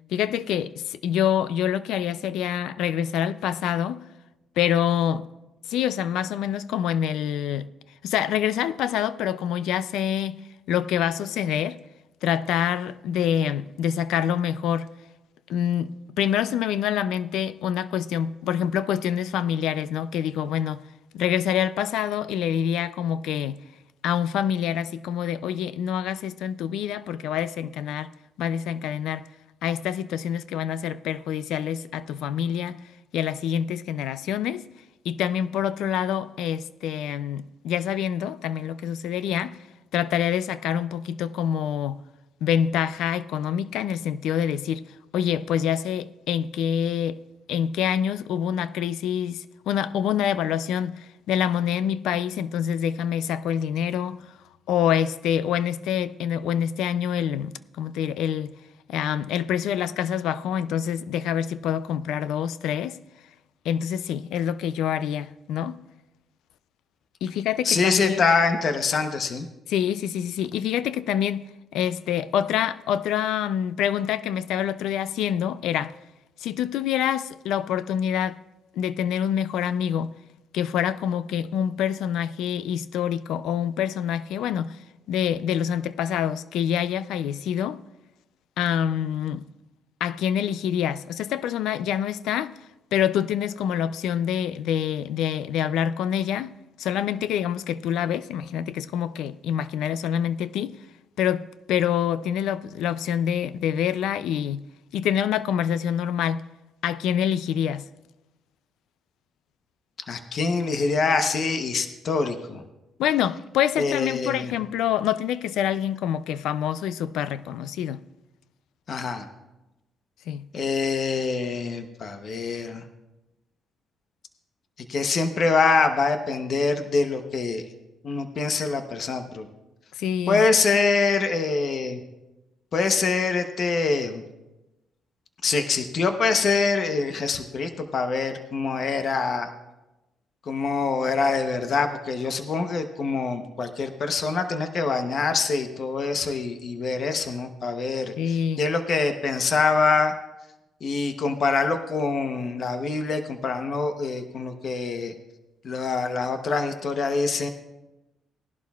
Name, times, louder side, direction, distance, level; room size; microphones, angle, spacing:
voice 1, 0.1-4.1 4.6-5.3 5.7-7.7 8.0-10.4 10.7-11.8 12.2-14.9 15.5-20.8 21.1-23.6 24.0-28.1 28.4-29.2 29.6-32.8 33.1-34.6 35.0-39.6 39.9-42.0 42.4-44.8 45.1-47.2 47.5-54.3 54.7-58.5 58.9-63.0 63.6-65.8 67.2-68.2 69.7-71.4 71.7-76.0 76.4-78.4 78.8-80.1 80.5-84.8 85.1-87.8 88.6-89.4 90.0-92.5 92.9-96.5 96.8-100.7 101.2-104.7 104.9-106.4 106.8-107.9 113.0-118.0 120.3-120.5 130.0-130.4 148.2-148.6, left 9 dB, 85° left, 0.4 m, -26 dB
voice 2, 67.6-69.5 110.1-112.6 113.8-114.5 118.9-119.3 120.5-122.8 124.9-127.6 128.0-129.5 130.3-132.0 132.7-134.2 135.4-139.5 140.5-148.1 148.6-150.1 150.8-155.1 155.6-157.5, left 4 dB, 55° left, 0.9 m, -24 dB
18.5 x 11.5 x 2.4 m
cardioid pair, 90°, 0 cm